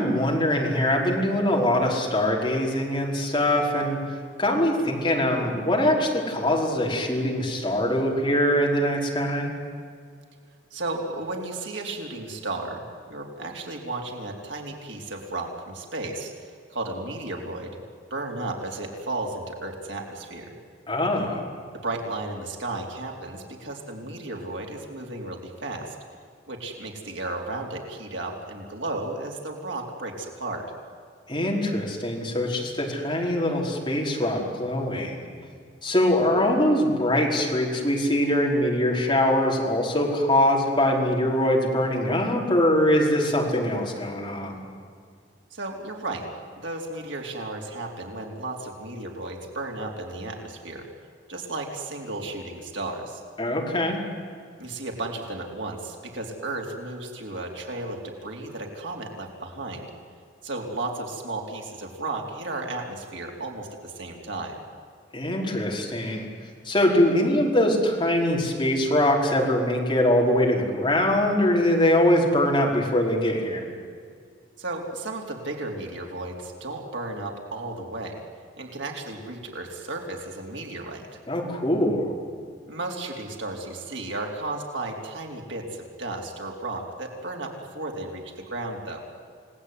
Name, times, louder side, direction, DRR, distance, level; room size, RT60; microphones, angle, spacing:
voice 1, 0.0-4.0 4.4-9.5 20.9-21.5 31.3-35.2 35.8-44.5 53.4-54.0 65.1-66.3 66.6-73.6 81.3-82.1, left 1 dB, 25° left, -2 dB, 4.9 m, -23 dB
voice 2, 10.7-17.8 18.1-20.5 21.7-26.0 26.5-30.7 45.5-50.9 51.3-53.2 54.6-59.9 60.4-64.6 74.6-78.2 78.6-81.1 82.6-89.0, right 2 dB, 75° right, 1 dB, 4.2 m, -34 dB
29.5 x 19.0 x 9.8 m, 2.2 s
head